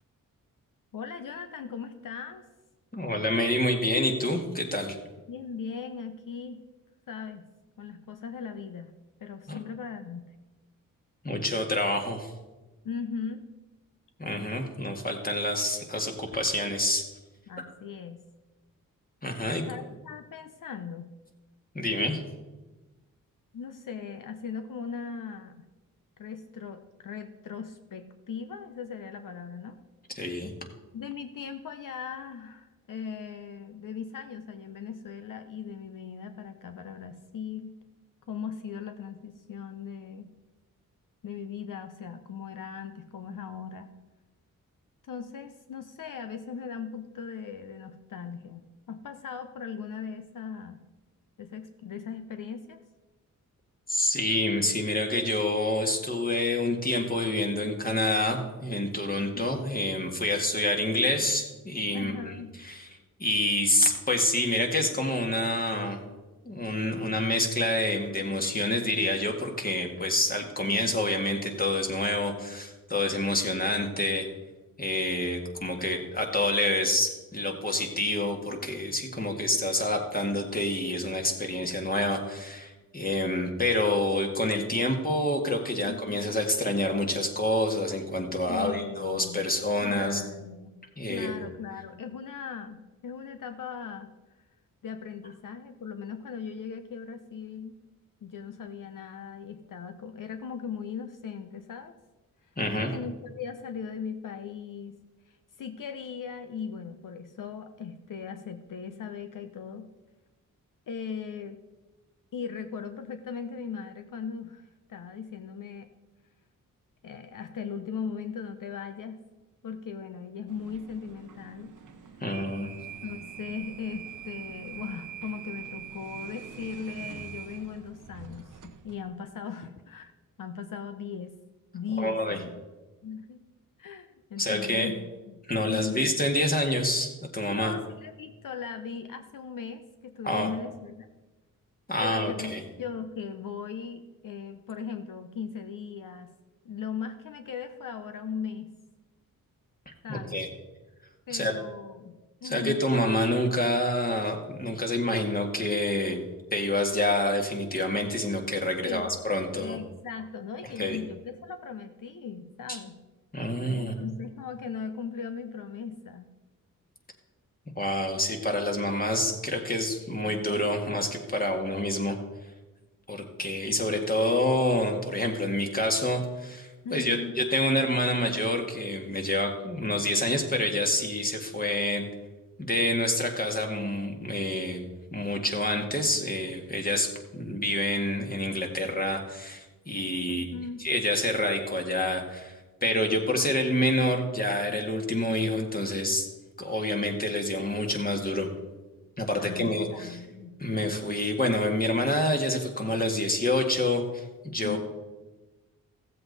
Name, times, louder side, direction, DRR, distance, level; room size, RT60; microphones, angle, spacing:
voice 1, 0.9-2.4 5.3-6.6 7.1-7.5 7.8-8.9 9.2-10.3 12.8-13.4 17.5-18.2 19.6-21.1 23.5-25.6 26.2-29.8 30.9-37.8 38.3-40.3 41.2-43.9 45.0-50.8 51.4-52.8 59.2-59.5 61.9-62.5 70.6-71.0 85.8-86.2 88.5-89.5 89.8-94.1 94.8-97.7 98.2-101.9 102.8-105.0 105.3-109.9 110.9-111.6 112.3-115.9 117.0-119.2 119.6-121.8 123.0-130.1 130.4-131.4 131.7-132.6 133.0-133.4 133.8-136.1 137.5-141.1 142.0-142.5 142.8-146.3 146.6-148.7 150.0-150.4 151.3-152.9 158.8-159.1 159.6-162.9 163.8-166.3 176.8-177.3 190.3-190.9 199.4-200.6 204.6-204.8, left 6 dB, 65° left, 9 dB, 0.7 m, -38 dB
voice 2, 2.9-5.0 9.5-9.6 11.2-12.3 14.2-17.1 19.2-19.6 21.7-22.2 30.2-30.5 53.9-62.9 63.2-66.0 66.5-74.3 74.8-90.2 91.0-91.5 102.6-102.9 122.2-122.8 132.0-132.4 134.4-134.9 135.5-137.7 140.2-140.5 141.9-142.6 149.9-150.5 151.3-151.5 152.4-159.8 160.8-161.0 162.7-162.8 163.3-163.9 167.8-172.2 173.1-182.1 182.6-184.9 185.1-190.5 190.8-196.3 196.6-198.5 199.2-200.2 200.6-204.3 204.5-204.8, left 1 dB, 25° left, 3 dB, 1.8 m, -27 dB
sound 1, 120.5-129.1, right 8 dB, 60° right, 0.9 m, -43 dB
14.5 x 7.7 x 4.0 m, 1.2 s
cardioid pair, 60°, 35 cm